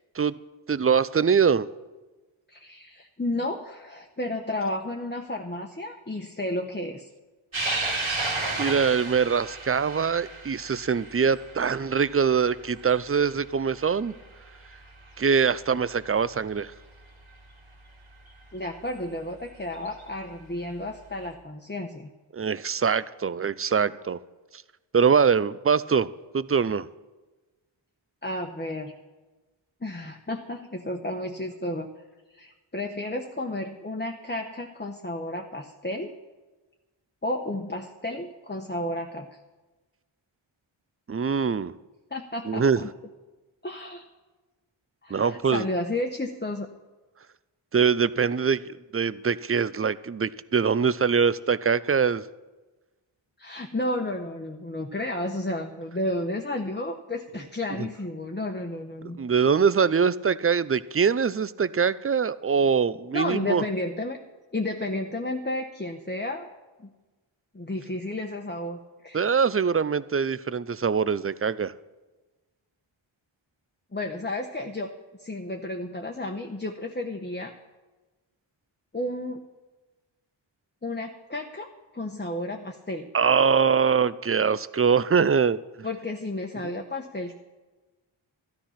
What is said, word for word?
¿Tú te- lo has tenido? No, pero trabajo en una farmacia y sé lo que es. Mira, me rascaba y se sentía tan rico de quitarse de ese comezón que hasta me sacaba sangre. De acuerdo, y luego te quedaba ardiendo hasta la conciencia. Exacto, exacto. Pero vale, vas tú, tu turno. A ver, eso está muy chistoso. ¿Prefieres comer una caca con sabor a pastel o un pastel con sabor a caca? Mm. No, pues Salió así de chistoso. de- depende de, de, de qué es la, de, de dónde salió esta caca. es- No, no, no, no, no creas, o sea, ¿de dónde salió? Pues está clarísimo. No, no, no, no, no. ¿De dónde salió esta caca? ¿De quién es esta caca? O No, mínimo, independientemente, independientemente de quién sea, difícil ese sabor. ah, seguramente hay diferentes sabores de caca. Bueno, sabes que yo, si me preguntaras a mí, yo preferiría un, una caca con sabor a pastel. ¡Oh, qué asco! Porque si me sabe a pastel,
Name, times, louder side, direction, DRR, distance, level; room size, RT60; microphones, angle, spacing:
voice 1, 0.7-1.7 8.6-14.1 15.2-16.7 22.3-24.2 24.9-26.1 26.3-26.9 41.1-41.7 42.5-42.8 45.1-45.7 47.7-52.2 57.8-57.9 59.2-63.6 69.1-71.7 83.1-85.6, right 6 dB, 30° right, 17 dB, 0.5 m, -23 dB
voice 2, 2.5-7.1 18.5-22.1 28.2-28.9 29.8-31.9 32.3-36.1 37.2-39.3 42.1-42.9 43.6-44.1 45.0-46.7 53.4-59.2 63.1-64.2 64.5-66.5 66.8-66.9 67.5-68.8 69.0-69.3 73.9-74.9 75.2-77.5 78.9-79.5 80.8-81.7 81.9-83.1 85.8-87.3, left 1 dB, 20° left, 3 dB, 1.1 m, -32 dB
sound 1, 7.5-14.2 14.7-14.8 16.0-16.1 18.3-18.4 19.7-20.0, right 2 dB, 75° right, 3.0 m, -33 dB
13.0 x 12.0 x 5.8 m, 1.2 s
wide cardioid pair, 45°, 49 cm